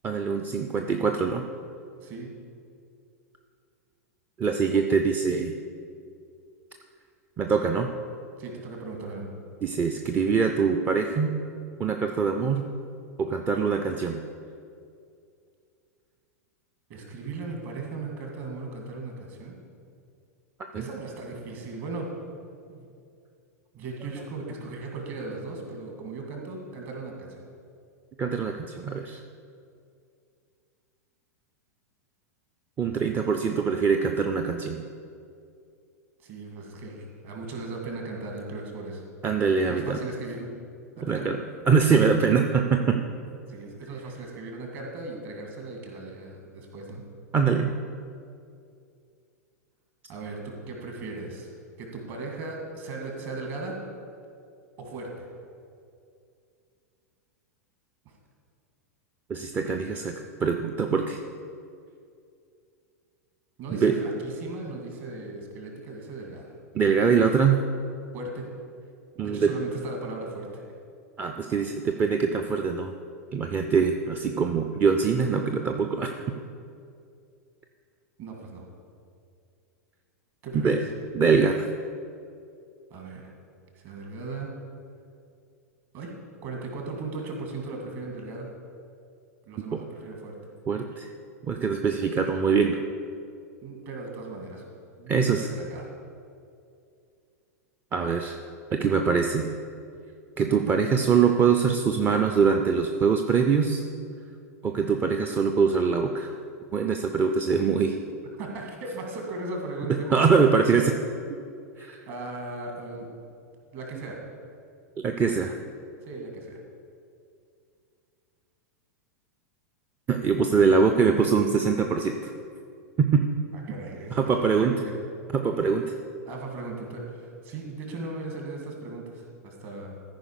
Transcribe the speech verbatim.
Ándale, un cincuenta y cuatro, ¿no? La siguiente dice, me toca, ¿no? Sí, te toca preguntar. Dice, escribir a tu pareja una carta de amor o cantarle una canción. ¿Escribirle a mi pareja una carta de amor o cantarle una canción? Esa no está difícil. Bueno, yo, yo escogería cualquiera de las dos, pero como yo canto, cantarle una canción. Cantarle una canción, a ver. Un treinta por ciento prefiere cantar una canción. Sí, pues es que a muchos les da pena cantar, yo creo que es por eso. Ándale, a mí también. Es fácil escribir. Ándale, sí me da pena. Sí, es más fácil escribir una carta y entregársela y que la lea después, ¿no? Ándale. A ver, ¿tú qué prefieres? ¿Que tu pareja sea, sea delgada o fuerte? Pues esta canija esa pregunta porque... No dice flaquísima, no dice esquelética, dice delgada. ¿Delgada y la otra? Fuerte. De... Solamente está la palabra fuerte. Ah, pues que dice, depende de qué tan fuerte, ¿no? Imagínate así como John Cena, no, que no tampoco. No, pues no. ¿Qué prefieres? De, delgada. A ver, que sea delgada. Ay, cuarenta y cuatro punto ocho por ciento la prefieren delgada. Los demás la prefieren fuerte. Fuerte. Pues que no especificaron muy bien. Pero de todas maneras. Eso es. A ver, aquí me aparece. Que tu pareja solo puede usar sus manos durante los juegos previos o que tu pareja solo puede usar la boca. Bueno, esta pregunta se ve muy... ¿Qué pasó con esa pregunta? No, me pareció eso. Uh, la que sea. La que sea. Sí, la que sea. Yo puse de la boca y me puso un sesenta por ciento. Ah, caray. Ah, para pregunta. Ah, para pregunta. Ah, para pregunta. Sí, de hecho no me había salido estas preguntas. Hasta...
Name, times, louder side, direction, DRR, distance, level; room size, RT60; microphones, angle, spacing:
voice 1, 0.0-1.4 4.4-5.5 7.4-7.9 9.6-11.3 11.8-12.6 13.2-14.2 20.7-20.8 28.2-29.2 32.8-34.8 39.2-40.0 41.0-41.4 41.7-43.0 47.3-47.7 59.3-61.2 63.7-64.0 66.7-67.6 69.2-69.5 71.2-72.9 73.3-76.2 80.5-80.8 81.1-81.7 89.7-89.8 90.7-91.1 91.4-92.8 95.1-95.5 97.9-98.4 98.7-99.5 100.4-103.8 104.6-106.3 106.7-108.0 110.1-111.0 111.3-111.4 111.8-112.0 115.0-115.6 120.1-122.3 123.0-123.3 124.1-124.8 125.3-126.0, right 5 dB, 20° right, 5 dB, 0.5 m, -23 dB
voice 2, 2.0-2.3 8.4-9.3 16.9-19.6 20.7-22.1 22.7-22.9 23.7-27.4 36.2-39.0 39.7-40.5 41.0-41.3 43.5-47.0 50.1-51.5 51.8-53.8 54.8-55.3 63.6-66.5 68.1-68.5 69.2-70.6 78.2-78.6 80.4-80.8 82.9-83.3 83.7-84.5 85.9-86.1 86.4-88.5 89.5-90.4 93.6-95.9 108.4-110.1 111.8-113.1 113.7-114.2 115.3-115.4 116.1-116.6 123.5-124.9 126.3-129.9, right 3 dB, 45° right, 1 dB, 2.2 m, -37 dB
14.0 x 5.0 x 4.9 m, 2.4 s
figure-of-eight pair, 95°, 9 cm